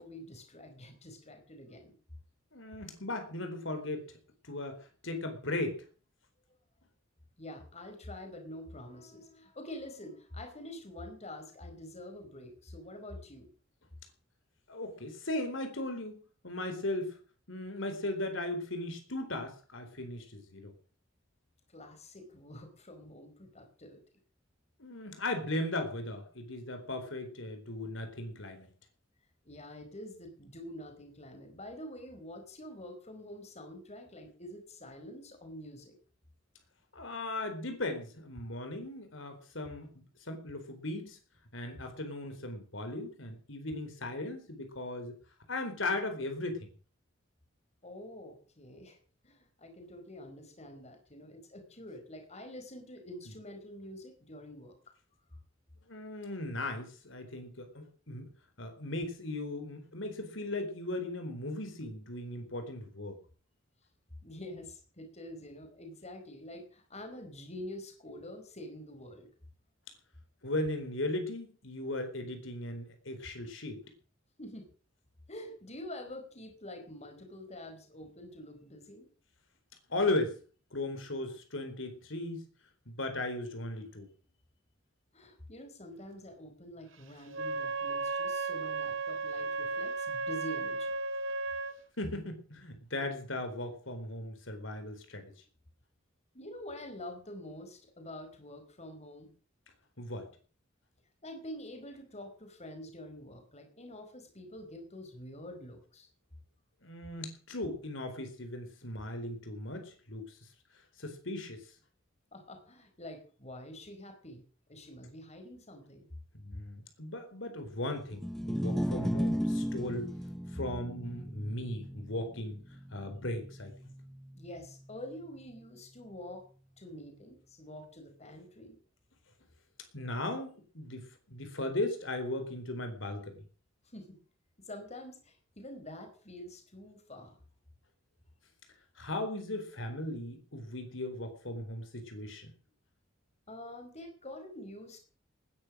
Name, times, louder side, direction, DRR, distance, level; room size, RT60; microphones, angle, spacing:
voice 1, 0.0-1.9 7.4-13.5 21.7-24.0 29.4-36.0 47.8-49.0 49.2-54.7 55.3-55.4 64.2-69.3 74.4-74.7 75.3-79.1 85.1-90.9 96.3-99.3 101.2-106.1 112.3-114.4 114.7-116.1 124.3-126.5 126.8-128.8 133.9-134.2 134.6-137.4 143.5-145.0, left 1 dB, 35° left, 5 dB, 4.7 m, -47 dB
voice 2, 2.5-4.1 4.4-5.8 14.7-17.2 17.5-20.7 24.8-28.7 36.9-39.9 40.2-41.2 41.5-45.1 45.5-46.7 55.9-58.3 58.6-63.2 70.4-73.8 79.9-80.4 80.7-82.4 82.9-84.1 92.0-95.3 100.0-100.3 106.8-110.5 111.0-111.7 116.3-120.1 120.5-123.7 129.9-133.4 139.0-142.5, left 2 dB, 70° left, 7 dB, 4.2 m, -37 dB
Wind instrument woodwind instrument, 87.3-91.8, right 3 dB, 75° right, 2.7 m, -34 dB
sound 1, 118.1-124.5, equal, ahead, 0.8 m, -36 dB
19.5 x 11.0 x 6.3 m, 0.41 s
head